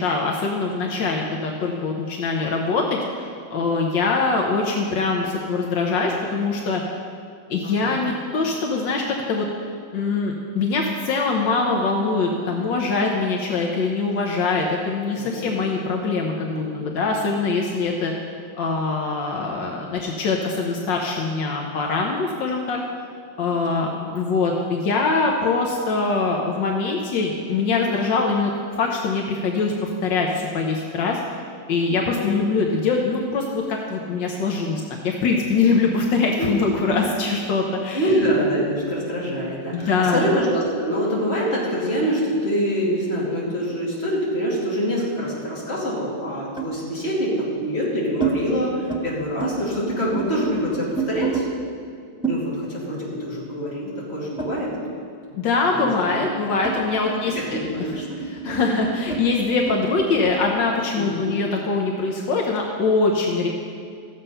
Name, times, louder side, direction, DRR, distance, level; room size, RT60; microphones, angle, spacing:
voice 1, 0.0-6.8 7.5-9.5 9.9-18.1 18.6-22.8 23.4-28.5 28.8-31.2 31.7-38.1 39.7-40.3 55.4-57.9 58.2-63.5, left 4 dB, 80° left, 0 dB, 1.6 m, -23 dB
voice 2, 7.6-8.0 15.1-15.5 16.5-16.9 23.7-24.0 32.2-32.3 36.4-36.5 36.9-37.1 37.9-51.4 52.3-54.7 55.3-55.4 55.8-56.3 57.3-58.7 61.0-61.3, equal, 35° left, -7 dB, 3.1 m, -25 dB
sound 1, 43.7-45.3 46.6-46.8 47.5-48.3 48.7-49.0 49.3-51.5 52.2-55.1 55.4-60.4, right 6 dB, 5° right, 0.4 m, -32 dB
14.5 x 7.4 x 5.6 m, 2.3 s
omnidirectional pair, 2.0 m